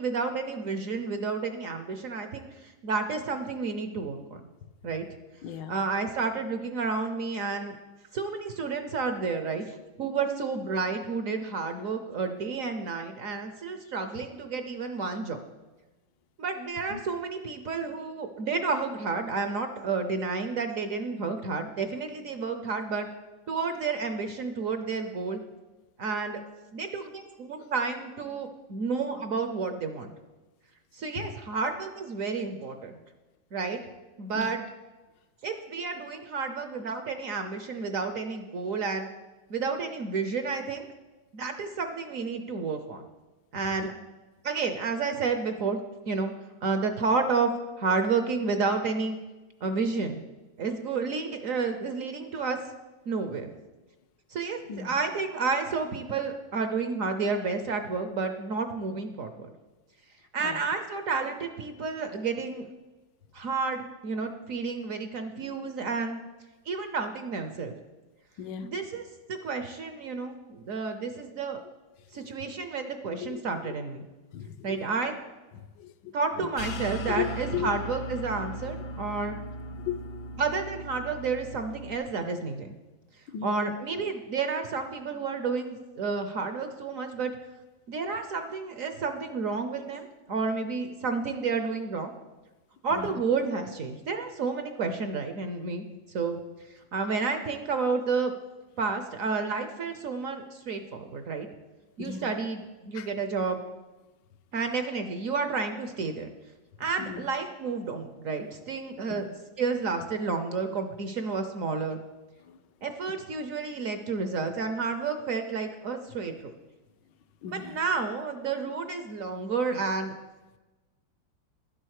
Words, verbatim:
without any vision, without any ambition, I think that is something we need to work on, right? Yeah. Uh, I started looking around me, and so many students out there, right, who were so bright, who did hard work uh, day and night, and still struggling to get even one job. But there are so many people who did work hard. I am not uh, denying that they didn't work hard. Definitely they worked hard, but towards their ambition, toward their goal, and they took their own time to know about what they want. So yes, hard work is very important, right? But if we are doing hard work without any ambition, without any goal, and without any vision, I think that is something we need to work on. And again, as I said before, you know, uh, the thought of hard working without any uh, vision is, go- lead, uh, is leading to us nowhere. So yes, I think I saw people are doing hard, their best at work, but not moving forward. And I saw talented people getting hard, you know, feeling very confused and even doubting themselves. Yeah. This is the question, you know, the, this is the situation when the question started in me. Right? I thought to myself that is hard work is the answer, or other than hard work, there is something else that is needed. Or maybe there are some people who are doing uh, hard work so much, but there are something is something wrong with them, or maybe something they are doing wrong, or the world has changed. There are so many questions, right, in me. So uh, when I think about the past, uh, life felt so much straightforward, right? You studied, you get a job, and definitely you are trying to stay there. And life moved on, right? Sting, uh, skills lasted longer, competition was smaller, efforts usually led to results, and hard work felt like a straight road. But now the road is longer and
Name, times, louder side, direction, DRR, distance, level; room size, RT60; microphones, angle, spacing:
voice 1, 0.0-4.5 4.8-5.1 5.7-7.8 8.1-15.4 16.4-23.1 23.5-25.4 26.0-26.4 26.7-30.1 30.9-32.9 33.5-33.8 34.2-34.6 35.4-39.1 39.5-40.9 41.3-43.1 43.5-43.9 44.4-45.8 46.1-46.3 46.6-47.5 47.8-49.2 49.6-50.2 50.6-52.6 53.1-53.5 54.3-59.5 60.3-62.7 63.3-66.2 66.7-67.7 68.6-71.6 72.1-74.1 74.6-75.1 76.1-79.4 80.4-82.8 83.4-87.3 87.9-92.1 92.8-95.8 96.1-96.4 96.7-98.3 98.8-101.5 102.0-103.6 104.5-106.3 106.8-109.3 109.6-112.0 112.8-116.3 117.5-120.1, right 4 dB, 60° right, 8 dB, 0.9 m, -31 dB
voice 2, 5.4-5.8 16.9-17.0 31.2-31.3 34.3-34.5 54.7-54.9 60.4-60.6 68.4-68.7 73.1-73.4 74.3-74.8 75.5-76.5 77.1-77.8 79.8-80.0 83.3-83.5 92.9-93.1 102.0-102.2 102.9-103.1 107.0-107.3 109.1-109.2 112.4-112.6 117.4-117.8, left 9 dB, 75° left, 11 dB, 1.3 m, -36 dB
sound 1, 76.6-82.0, equal, 45° left, 0.8 m, -37 dB
11.0 x 7.7 x 6.5 m, 1.1 s
omnidirectional pair, 2.1 m